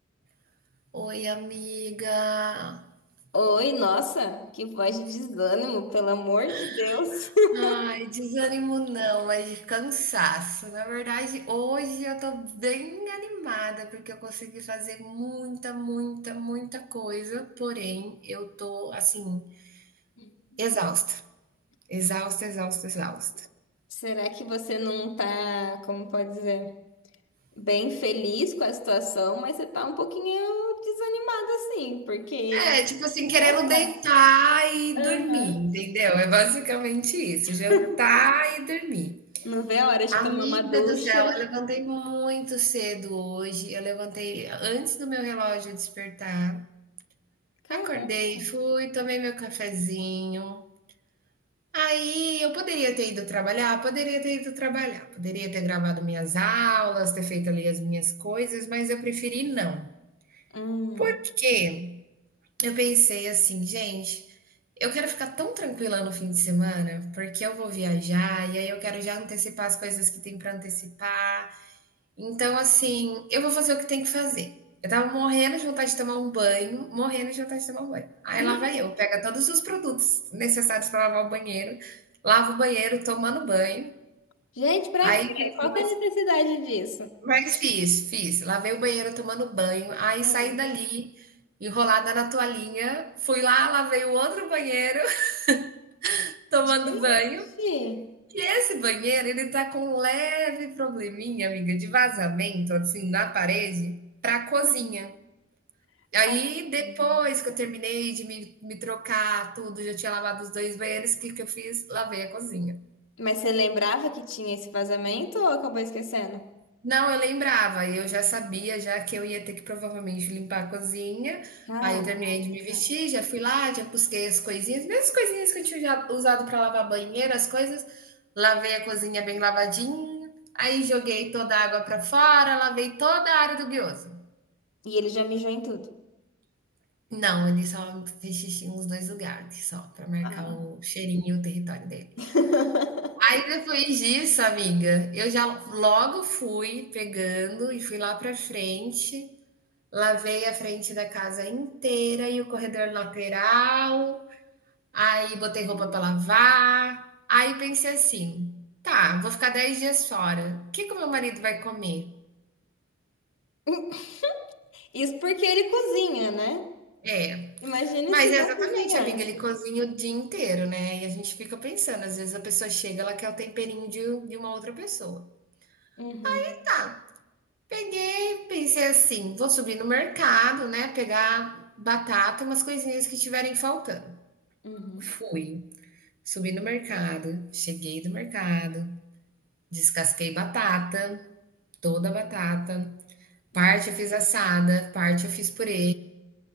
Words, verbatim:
Oi, amiga. Oi, nossa, que voz de desânimo, pelo amor de Deus. Ai, desânimo não, mas cansaço. Na verdade, hoje eu tô bem animada porque eu consegui fazer muita, muita, muita coisa, porém eu tô assim, exausta. Exausta, exausta, exausta. Será que você não tá, como pode dizer, bem feliz com a situação, mas você tá um pouquinho desanimada assim, É, porque. tipo assim, querendo deitar e dormir, Aham. entendeu? É basicamente isso, jantar e dormir. Não vê a hora de tomar uma Amiga do céu, eu ducha. levantei muito cedo hoje. Eu levantei antes do meu relógio despertar. Caraca. Acordei, fui, tomei meu cafezinho. Aí eu poderia ter ido trabalhar, poderia ter ido trabalhar, poderia ter gravado minhas aulas, ter feito ali as minhas coisas, mas eu preferi não. Hum. Porque eu pensei assim, gente, eu quero ficar tão tranquila no fim de semana, porque eu vou viajar e aí eu quero já antecipar as coisas que tem para antecipar. Então, assim, eu vou fazer o que tem que fazer. Eu tava morrendo de vontade de tomar um banho, morrendo de vontade de tomar um banho. Aí lá vai eu, pega todos os produtos necessários para lavar o banheiro, lavo o banheiro tomando banho. Gente, pra Aí quê? Qual que é a necessidade disso? mas fiz, fiz. Lavei o banheiro tomando banho, aí saí Hum. dali, enrolada na toalhinha, fui lá, lavei o outro banheiro tomando banho. Gente. E esse banheiro, ele tá com um leve probleminha, amiga, de vazamento, assim, na parede, pra cozinha. Aí, depois que eu terminei de me, me trocar tudo, já tinha lavado os dois banheiros, o que que eu fiz? Lavei a cozinha. Mas você lembrava que tinha esse vazamento ou acabou esquecendo? Não, eu lembrava, e eu já sabia já que eu ia ter que provavelmente limpar a cozinha. Aí eu Caraca. terminei de me vestir, já fui lá, já busquei as coisinhas, mesmas coisinhas que eu tinha já usado para lavar banheiro, as coisas. Lavei a cozinha bem lavadinha, aí joguei toda a água para fora, lavei toda a área do guioso. E ele já mijou em tudo. Não, ele só fez xixi nos dois lugares, só para marcar Ah. o cheirinho e o território dele. Aí depois disso, amiga, eu já logo fui pegando e fui lá pra frente, lavei a frente da casa inteira e o corredor lateral, aí botei roupa pra lavar, aí pensei assim, tá, vou ficar dez dias fora, o que que o meu marido vai comer? Isso porque ele cozinha, né? É, Imagina mas se é não exatamente, amiga, ele cozinhasse. cozinha o dia inteiro, né? E a gente fica pensando, às vezes a pessoa chega, ela quer o temperinho de, de uma outra pessoa. Uhum. Tá, peguei, pensei assim, vou subir no mercado, né, pegar batata, umas coisinhas que estiverem faltando. Uhum. Fui, subi no mercado, cheguei do mercado, descasquei batata, toda a batata, parte eu fiz assada, parte eu fiz purê.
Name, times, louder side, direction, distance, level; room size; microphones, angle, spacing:
voice 1, 0.9-2.8 6.5-7.0 7.5-19.5 20.6-21.2 21.9-23.5 32.5-39.4 40.1-46.7 47.7-50.6 51.7-59.9 61.0-62.0 62.6-64.2 64.8-71.6 72.2-74.5 74.8-83.9 85.0-85.9 87.2-91.1 91.6-95.7 96.0-97.5 98.3-105.2 106.1-112.8 116.8-134.2 137.1-142.3 143.2-149.3 149.9-154.3 154.9-162.1 167.0-167.6 168.1-175.3 176.2-177.0 177.7-184.2 185.0-185.7 186.3-189.0 189.7-191.2 191.8-193.0 193.5-195.9, right 5 dB, 50° right, 0.9 m, -26 dB
voice 2, 3.3-7.8 20.2-20.6 23.0-23.1 23.9-26.8 27.6-32.7 33.3-33.9 35.0-35.5 37.5-38.0 39.4-41.3 47.7-48.1 48.3-48.4 60.5-61.2 78.4-78.7 84.6-87.1 90.2-90.6 96.9-97.2 97.6-98.0 104.6-104.9 106.3-106.4 106.8-106.9 113.2-116.5 121.7-122.4 122.7-122.8 134.8-135.9 140.2-140.5 142.2-143.1 155.7-155.8 163.7-164.5 164.7-166.7 167.6-169.2 176.0-176.5 184.6-185.1 193.5-193.7, left 3 dB, 90° left, 1.7 m, -27 dB
25.5 x 21.5 x 9.9 m
head